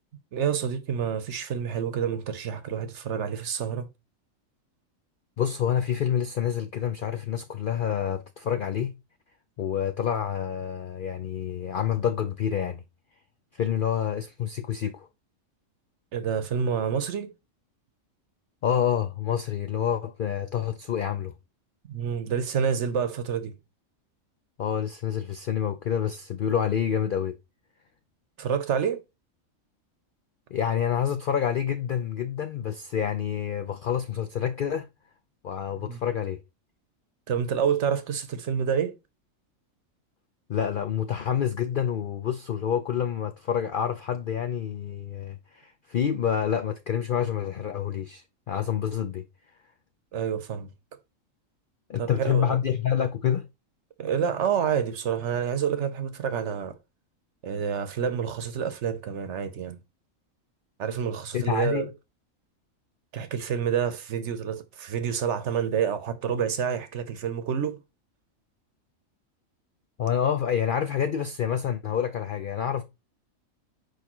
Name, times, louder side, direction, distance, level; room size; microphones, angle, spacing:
voice 1, 0.3-3.9 16.1-17.3 21.9-23.5 28.4-29.0 35.8-36.0 37.3-38.9 50.1-50.7 52.0-52.4 54.0-56.8 57.4-59.8 60.8-61.9 63.1-67.8, right 7 dB, 65° right, 1.0 m, -28 dB
voice 2, 5.4-8.9 9.6-12.8 13.5-15.1 18.6-21.3 24.6-27.4 30.5-34.9 35.4-36.4 40.5-49.2 51.9-53.4 61.3-61.9 70.0-72.8, left 8 dB, 65° left, 0.5 m, -28 dB
6.4 x 4.9 x 3.0 m
omnidirectional pair, 1.4 m